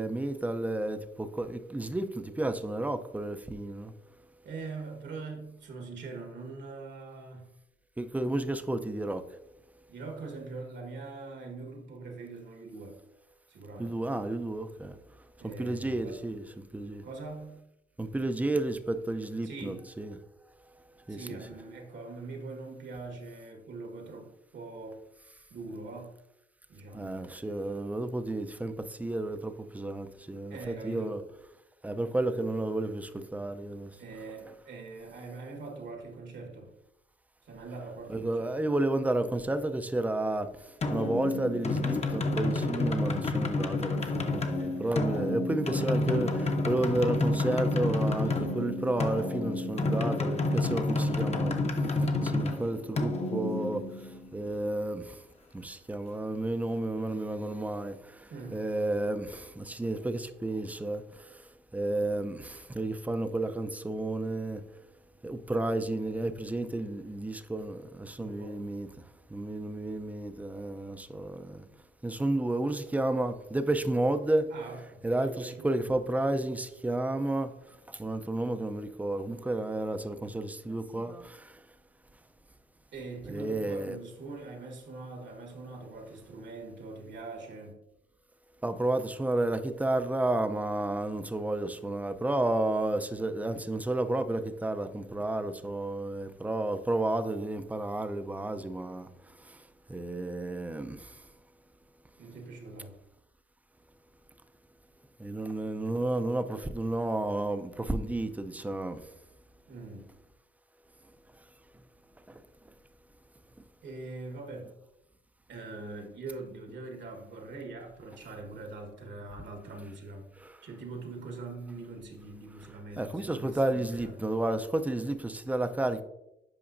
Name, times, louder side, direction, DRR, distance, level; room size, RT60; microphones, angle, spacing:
voice 1, 0.0-3.9 8.0-9.2 13.8-14.9 15.4-16.4 16.7-17.0 18.0-20.2 21.1-21.4 26.9-28.7 29.0-31.2 31.8-33.9 38.1-40.5 40.9-51.6 52.3-53.8 54.3-55.0 55.5-57.9 58.5-61.0 61.7-64.6 65.2-68.9 69.3-71.6 72.0-74.5 75.0-77.5 78.0-81.4 83.3-84.0 88.6-99.1 99.9-101.0 105.2-109.0 123.0-126.0, right 2 dB, 5° right, 9 dB, 0.5 m, -31 dB
voice 2, 4.4-7.5 9.9-13.0 13.5-13.9 15.4-16.2 17.0-17.6 19.4-19.9 21.1-25.0 25.5-26.2 26.7-27.1 30.5-31.2 34.0-36.7 37.4-38.5 45.0-45.3 58.3-58.6 68.2-68.6 74.5-76.0 82.9-87.8 102.2-103.0 109.7-110.1 113.8-114.7 115.5-120.3 120.6-124.2, right 3 dB, 65° right, 3 dB, 1.4 m, -43 dB
sound 1, 40.8-54.4, left 2 dB, 30° left, 0.8 m, -29 dB
8.7 x 5.0 x 2.6 m, 0.89 s
cardioid pair, 90°, 20 cm